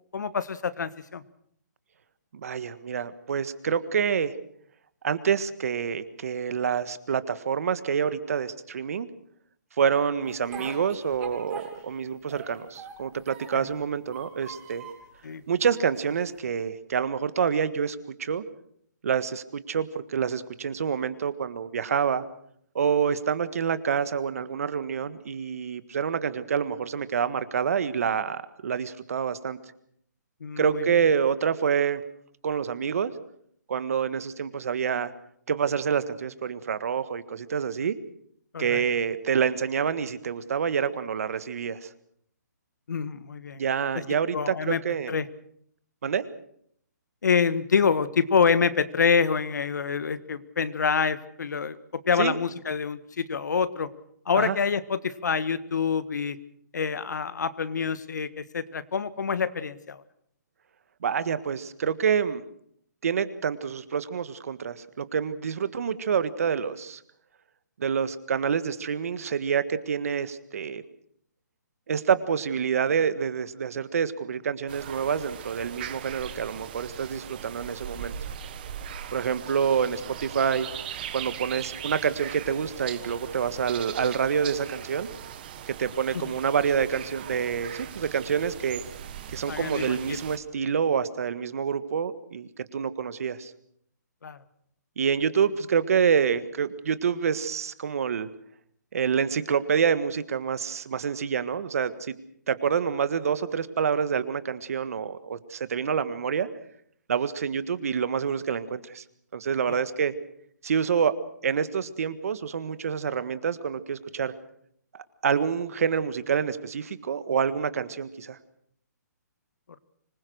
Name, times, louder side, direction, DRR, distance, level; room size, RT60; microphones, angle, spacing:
voice 1, 0.1-1.2 15.2-15.4 30.4-31.0 38.5-38.8 42.9-43.6 43.9-44.0 44.3-44.8 45.1-45.3 47.2-53.9 54.2-56.4 56.7-60.0 86.1-86.2 89.4-90.2 94.2-94.4, left 6 dB, 70° left, 14 dB, 1.6 m, -26 dB
voice 2, 2.3-4.3 5.0-9.1 9.8-14.8 15.5-18.4 19.0-22.2 22.7-29.6 30.6-32.0 32.4-33.1 33.7-35.1 35.5-38.0 38.6-41.9 43.6-45.1 46.0-46.2 52.2-52.3 54.3-54.6 61.0-62.4 63.0-67.0 67.8-70.8 71.9-78.1 79.1-80.7 81.1-85.1 85.7-88.8 89.3-93.5 95.0-98.3 98.9-102.1 102.5-106.5 107.1-109.0 109.3-110.1 110.6-111.1 111.4-114.3 115.2-118.4, right 7 dB, 50° right, 13 dB, 1.6 m, -27 dB
Speech, 10.2-12.0 12.3-13.7 14.1-15.0 15.6-16.4, right 6 dB, 15° right, 4.2 m, -43 dB
sound 1, 74.7-90.4, right 9 dB, 30° right, 1.4 m, -40 dB
25.5 x 20.5 x 6.5 m, 0.66 s
hypercardioid pair, 170°, 10 cm